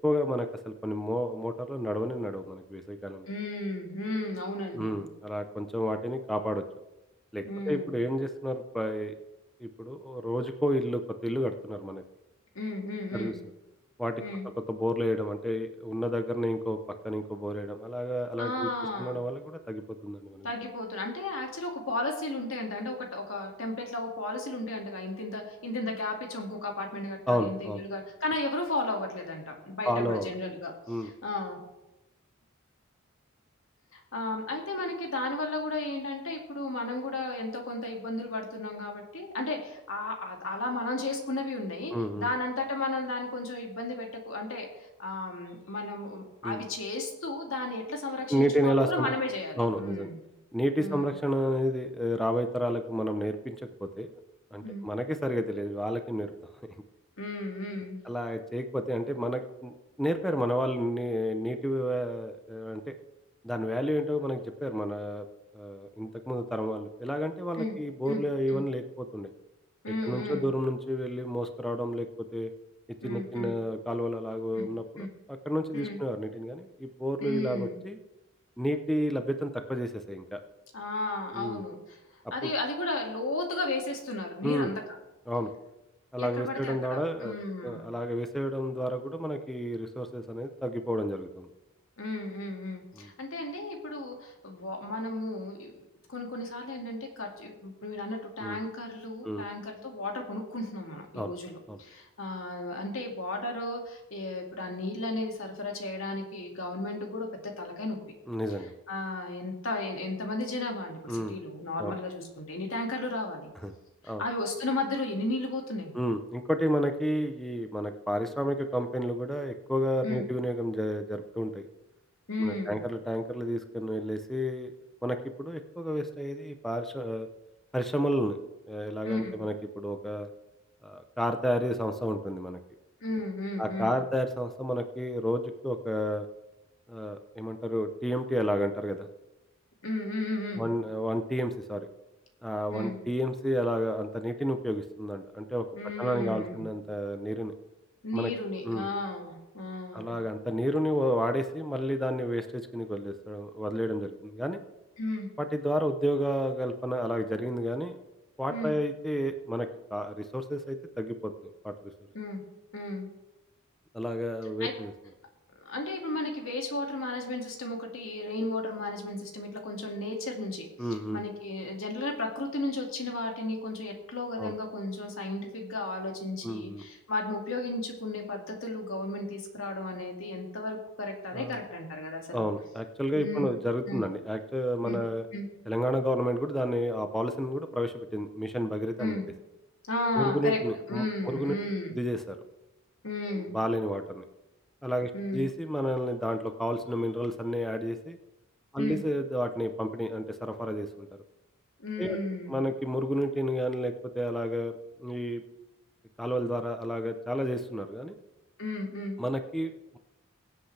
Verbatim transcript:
ఎక్కువగా మనకసలు కొన్ని మో మోటార్లు నడవనే నడవవు మనకి వేసవికాలంలో. హ్మ్. హ్మ్. అవునండి. హ్మ్. అలా కొంచెం వాటిని కాపాడొచ్చు. లేకపోతే హ్మ్. ఇప్పుడు ఏం జేస్తున్నారు పై ఇప్పుడు రోజుకో ఇల్లు కొత్త ఇల్లు కడుతున్నారు మనకి. హ్మ్. హ్మ్. ఎక్కడ హ్మ్. జూసినా. వాటికి హ్మ్. కొత్త కొత్త బోర్‌లేయడం అంటే ఉన్న దగ్గరనే ఇంకో పక్కన ఇంకో బోరేయడం అలాగా అలాంటివి ఆ! చేస్తుండడం వల్ల కూడా తగ్గిపోతుందండి మనకి. తగ్గిపోతున్నా. అంటే యాక్చువల్లీ ఒక పాలిసీలుంటాయంట. అంటే ఒక ఒక టెంప్లేట్‌లో ఒక పాలిసీలుంటాయంటగా. ఇంతింత, ఇంతింత గ్యాప్ ఇచ్చి ఇంకొక అపార్ట్‌మెంట్ కట్టాలి. అవును. ఇంత అవును. ఇల్లులు క కానీ ఎవరు ఫాలో అవ్వట్లేదంట. బయట ఫాలో గూడా అవ్వరు. జనరల్‌గా. హ్మ్. ఆ! ఆ! అయితే మనకి దానివల్ల గూడా ఏంటంటే, ఇప్పుడు మనం గూడా ఎంతో కొంత ఇబ్బందులు పడుతున్నాం గాబట్టి అంటే ఆహ్, అద్ అలా మనం చేసుకున్నవి ఉన్నాయి. హ్మ్. హ్మ్. దానంతట మనం దాన్ని కొంచెం ఇబ్బంది పెట్టకు అంటే ఆహ్, హ్మ్, మనం హ్మ్. అవి చేస్తూ దాన్ని ఎట్లా నీటిని సంరక్షించుకోవాలో ఎలా గూడా సంర మనమే జేయాలి. అవును. హ్మ్. నిజంగా. నీటి హ్మ్. సంరక్షణ అనేది ఆహ్, రాబోయే తరాలకు మనం నేర్పించకపోతే అంటే హ్మ్. మనకే సరిగ్గా తెలియదు. వాళ్ళకేం నేర్పుతాం. హ్మ్. హ్మ్. అలా చేయకపోతే అంటే మనకు నేర్పారు మన వాళ్ళు నీ నీటి వా ఆహ్, అంటే దాని వాల్యూ ఏంటో మనకు చెప్పారు. మన ఆహ్, ఇంతకుముందు తరం వాళ్ళు. ఎలాగంటే హ్మ్. వాళ్ళకి హ్మ్. బోర్‌లు హ్మ్. ఇవన్నీ లేకపోతుండే. హ్మ్. ఎక్కడి నుంచో హ్మ్. దూరం నుంచి వెళ్లి మోసుకురావడం లేకపోతే ఈ చిన్న హ్మ్. చిన్న హ్మ్. కాలువలు అలాగ హ్మ్. ఉన్నప్పుడు హ్మ్. అక్కడి నుంచి హ్మ్. తీసుకునేవారు నీటిని గానీ, ఈ బోర్‌లు హ్మ్. ఇలాగొచ్చి నీటి లభ్యతను తక్కువ చేసేసాయి ఇంకా. ఆ! హ్మ్. అవును. అది అప్పుడు అది గూడా లోతుగా వేసేస్తున్నారు హ్మ్. నీరందక. అవును. అలాగ ఎక్కడ పడితే వేసేయడం అక్కడ. ద్వారా హ్మ్. ఆహ్, అలాగ వేసేయడం ద్వారా కూడా మనకి రిసోర్సెస్ అనేది తగ్గిపోవడం జరుగుతుంది. హ్మ్. హ్మ్. హ్మ్. హ్మ్. అంటే అండి ఇప్పుడు వ మనము కొన్ని కొన్ని సార్లేంటంటే ఖర్చు ఇప్పుడు మీరన్నట్టు హ్మ్. ట్యాంకర్లు, హ్మ్. ట్యాంకర్‌తో వాటర్ కొనుక్కుంటున్నాం మనం ఈ అవును. రోజుల్లో. అవును. ఆహ్, అంటే వాటరు ఎ ఇప్పుడు ఆ నీళ్ళనేది సరఫరా చేయడానికి గవర్నమెంట్‌కి గూడా పెద్ద తలకాయ నొప్పి. నిజంగా. ఆహ్, ఎంత ఎంతమంది జనాభా అండి ఇప్పుడు హ్మ్. సిటీలో అవును. నార్మల్‌గా చూసుకుంటే ఎన్ని ట్యాంకర్లు రావాలి? అవును. అవి వస్తున్న మధ్యలో ఎన్ని నీళ్లు పోతున్నాయి? హ్మ్. ఇంకోటి మనకి ఈ మనకి పారిశ్రామిక కంపెనీలు గూడా ఎక్కువగా హ్మ్. నీటి వినియోగం జ జరుపుతూ ఉంటాయి. మన హ్మ్. ట్యాంకర్లు, ట్యాంకర్లు తీసుకొని వెళ్ళేసి మనకిప్పుడు ఎక్కువగా వేస్ట్ అయ్యేది పారిశ్ర పరిశ్రమలోనే. ఆహ్, ఎలాగంటే హ్మ్. మనకిప్పుడు ఒక ఆహ్, కార్ తయారీ సంస్థ ఉంటుంది మనకి. హ్మ్. హ్మ్. ఆ హ్మ్. కార్ తయారీ సంస్థ మనకి రోజుకి ఒక ఆహ్, ఏమంటారు టీఎంటీ అలాగంటారు గదా! హ్మ్. హ్మ్. హ్మ్. హ్మ్. One one TMC sorry. ఆహ్, వన్ హ్మ్. టీఎంసీ అలాగా అంత నీటిని ఉపయోగిస్తుందంట. అంటే ఒక పట్టణానికి హ్మ్. కావాల్సినంత నీరుని. మనకి నీరుని. హ్మ్. ఆ! ఆ! అలాగ అంత నీరుని వ వాడేసి మళ్ళీ దాన్ని వేస్టేజ్ కిందకి వదిలేస్తడం వదిలేయడం జరుగుతుంది. గానీ హ్మ్. వాటి ద్వారా ఉద్యోగ కల్పన అలాగ జరిగింది గానీ, వాటర్ హ్మ్. అయితే మనకి క రిసోర్సెస్ అయితే తగ్గిపోతున్నాయి. Water resources. హ్మ్. హ్మ్. అలాగా అయి వేస్ట్ చేస్తున్నారు. అంటే ఇప్పుడు మనకి వేస్ట్ వాటర్ మేనేజ్మెంట్ సిస్టమ్ ఒకటి, రెయిన్ వాటర్ మేనేజ్మెంట్ సిస్టమ్ ఇట్లా కొంచెం నేచర్ నుంచి హ్మ్. హ్మ్. మనకి జనరల్‌గా ప్రకృతి నుంచి వచ్చిన వాటిని కొంచెం ఎట్లో అవును. విధంగా కొంచెం సైంటిఫిక్‌గా ఆలోచించి, హ్మ్. హ్మ్. వాటిని ఉపయోగించుకునే పద్ధతులు గవర్నమెంట్ తీసుకురావడం అనేది ఎంతవరకు కరెక్ట్? అదే ఆ! కరెక్ట్ అంటారు గదా అసలు. అవును. యాక్చువల్‌గా ఇప్పుడు హ్మ్. హ్మ్. జరుగుతుందండి. యాక్చువల్‌గా మన హ్మ్. హ్మ్. తెలంగాణ గవర్నమెంట్ గూడా దాన్ని ఆ పాలిసీని గూడా ప్రవేశపెట్టింది. మిషన్ భగీరథ అని హ్మ్. జెప్పేసి. ఆ! కరెక్ట్. మురుగునీటిని ము హ్మ్. మురుగునీటిని హ్మ్. శుద్ధి జేశారు. హ్మ్. బాలేని వాటర్‌ని. అలాగే శుద్ధి హ్మ్. జేసి మనల్ని దాంట్లో కావాల్సిన మినరల్స్ అన్నీ యాడ్ జేసి మళ్ళీ హ్మ్. సే వాటిని పంపిణీ అంటే సరఫరా జేస్తుంటారు. చేయొచ్చు. హ్మ్. మనకి మురుగునీటిని గాని లేకపోతే అలాగా ఈ కాలువల ద్వారా అలాగా చాలా జేస్తున్నారు గానీ, హ్మ్. హ్మ్. మనకి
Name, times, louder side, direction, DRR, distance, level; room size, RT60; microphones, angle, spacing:
voice 1, 0.0-3.3 4.7-6.6 7.3-9.1 9.6-12.0 13.1-13.3 14.0-14.1 14.7-16.8 17.0-18.7 19.0-20.5 27.3-27.8 29.8-30.3 30.9-31.1 41.9-42.3 46.4-46.6 48.3-49.1 49.6-50.1 50.5-54.1 54.5-56.3 58.0-62.9 63.4-65.3 65.5-69.3 70.0-72.1 72.3-72.5 73.0-75.1 75.5-78.0 78.6-80.4 81.3-81.6 82.4-82.5 84.4-84.7 85.3-85.5 86.1-91.5 93.0-93.1 98.4-98.6 99.2-99.5 101.2-101.3 101.7-101.8 108.3-108.7 111.1-111.4 111.8-111.9 113.6-113.7 114.1-114.2 115.9-121.6 122.4-124.7 125.0-127.3 127.7-128.4 128.7-130.3 130.8-132.6 133.6-136.3 136.9-139.1 140.6-141.9 142.4-145.6 146.0-147.5 148.1-148.3 148.6-148.9 149.9-154.6 155.4-158.0 158.4-161.7 163.9-164.9 170.8-171.2 174.4-174.5 176.4-176.8 181.3-181.6 182.3-185.2 185.7-189.2 190.2-191.5 192.0-192.4 193.3-194.2 194.8-198.2 198.7-201.1 202.0-202.2 202.5-204.7 205.0-205.4 206.2-208.2 209.2-210.0, equal, ahead, 6 dB, 0.7 m, -31 dB
voice 2, 3.3-5.1 7.4-8.0 12.5-13.4 14.2-14.5 18.4-19.2 20.4-30.7 31.0-31.6 33.9-44.7 45.0-50.2 50.8-51.1 54.6-54.8 57.2-58.0 67.6-67.8 68.1-68.2 68.5-68.6 69.8-70.5 73.0-73.5 74.6-74.7 75.0-75.1 75.7-76.0 77.2-77.8 80.7-82.0 82.3-84.8 86.2-87.8 92.0-95.8 96.1-108.0 108.9-113.5 114.0-115.9 120.0-120.2 122.3-122.7 129.0-129.4 133.0-134.0 139.8-140.7 142.7-143.0 145.7-146.7 148.0-150.2 155.0-155.3 158.5-158.7 162.1-162.4 162.7-163.1 164.6-164.7 165.7-170.7 171.1-182.5 183.1-183.5 183.9-184.0 184.8-185.0 185.3-185.5 189.0-189.2 189.9-190.6 190.9-191.9 193.0-193.6 195.1-195.5 198.8-199.0 201.8-202.5 208.6-209.2, left 2 dB, 85° left, 2 dB, 2.3 m, -34 dB
22.5 x 8.0 x 3.4 m, 0.98 s
head